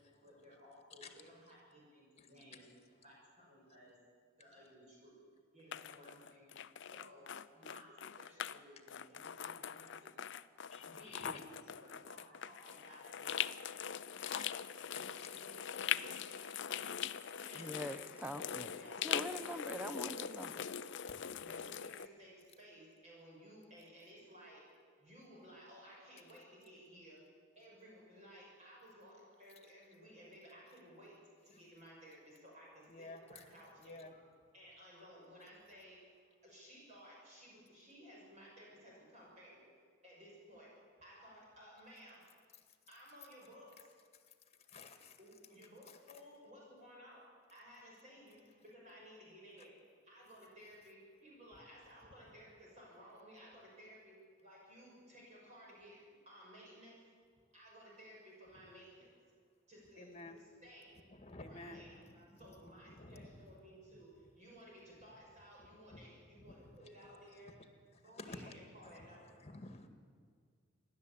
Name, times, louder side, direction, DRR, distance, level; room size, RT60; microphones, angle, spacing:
voice 1, 0.2-2.7 3.0-3.9 4.4-5.2 5.5-6.5 6.9-10.1 10.8-11.3 11.8-13.5 14.9-16.9 17.3-18.2 18.8-20.0 21.4-24.6 25.0-27.2 27.5-31.1 31.4-34.2 34.5-36.2 36.4-39.7 40.0-40.7 41.0-42.2 42.9-43.9 45.2-47.2 47.5-49.7 50.0-54.1 54.4-56.9 57.5-59.1 59.7-60.9 61.4-67.5 68.0-69.2, equal, 35° right, -4 dB, 6.3 m, -57 dB
voice 2, 2.2-2.7 10.7-11.4 14.2-14.5 14.8-15.3 32.9-33.2 33.8-34.1 44.7-45.2 45.9-46.0 60.0-60.4 61.1-63.5 65.9-66.0 66.4-66.6 67.0-67.1 68.0-68.5 68.8-69.9, left 2 dB, 30° left, 7 dB, 1.9 m, -52 dB
sound 1, 5.7-8.6 8.9-22.1, left 9 dB, 60° left, 0.6 m, -42 dB
voice 3, 17.5-18.7 19.0-20.7, equal, 5° right, 9 dB, 0.9 m, -44 dB
29.0 x 12.0 x 8.4 m, 2.1 s
head